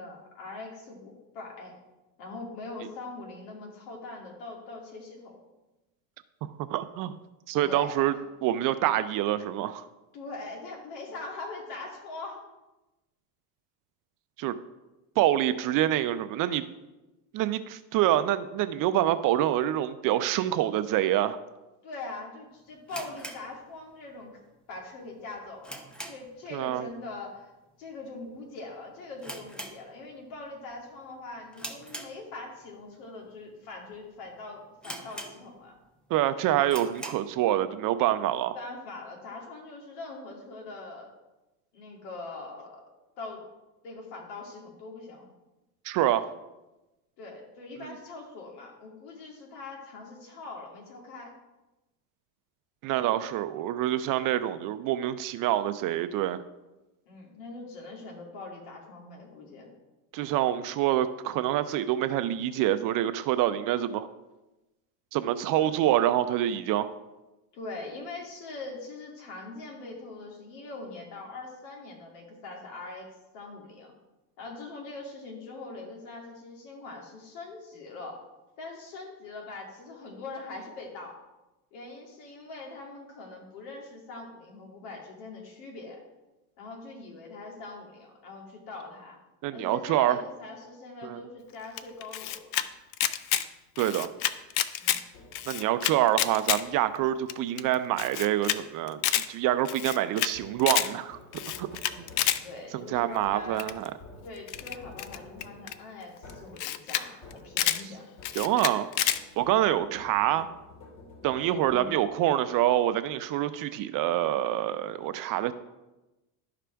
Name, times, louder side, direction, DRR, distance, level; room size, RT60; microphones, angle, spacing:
voice 1, 0.0-1.8 2.2-5.5 7.5-8.2 10.1-12.4 21.8-24.3 24.7-27.5 27.8-35.8 38.5-41.1 41.7-42.8 43.2-43.4 43.8-45.3 47.2-51.3 57.1-59.7 65.6-65.7 67.5-73.9 74.4-78.2 78.6-81.2 81.7-86.0 86.6-89.2 89.5-92.7 94.8-95.0 102.3-103.7 104.2-108.1 111.7-111.9, left 3 dB, 75° left, 0 dB, 2.7 m, -42 dB
voice 2, 6.7-7.2 7.5-8.1 8.4-9.8 14.4-14.5 15.2-16.6 17.3-21.4 26.5-26.9 36.1-38.5 45.8-46.3 52.8-56.4 60.1-64.1 65.1-66.9 89.4-90.2 91.0-91.2 93.8-94.1 95.5-101.2 101.6-101.7 102.7-103.9 108.4-108.9 109.4-110.5 111.2-115.5, right 13 dB, 45° right, 12 dB, 0.5 m, -26 dB
sound 1, 22.8-24.2 24.5-24.6 25.1-26.5 26.7-27.0 27.3-27.4 28.1-28.4 28.7-28.8 29.2-30.3 30.7-31.0 31.5-32.6 33.2-33.3 33.9-34.0 34.3-34.4 34.8-35.8 36.1-36.2 36.6-37.3, right 1 dB, ahead, 0.6 m, -42 dB
Camera, 91.8-92.7 92.9-93.4 93.8-95.0 95.3-96.6 97.0-97.1 97.3-97.4 97.6-97.7 98.0-98.6 98.9-99.3 99.7-100.3 100.6-100.9 101.3-102.4 103.6-103.9 104.5-105.7 106.3-106.4 106.6-107.0 107.3-107.8 108.2-109.2, left 12 dB, 55° left, 0.6 m, -28 dB
sound 2, 95.1-95.7 96.7-97.1 98.0-98.5 100.3-108.8 109.1-112.2, left 2 dB, 35° left, 2.5 m, -51 dB
12.0 x 4.9 x 3.4 m, 1.0 s
supercardioid pair, 120°, 47 cm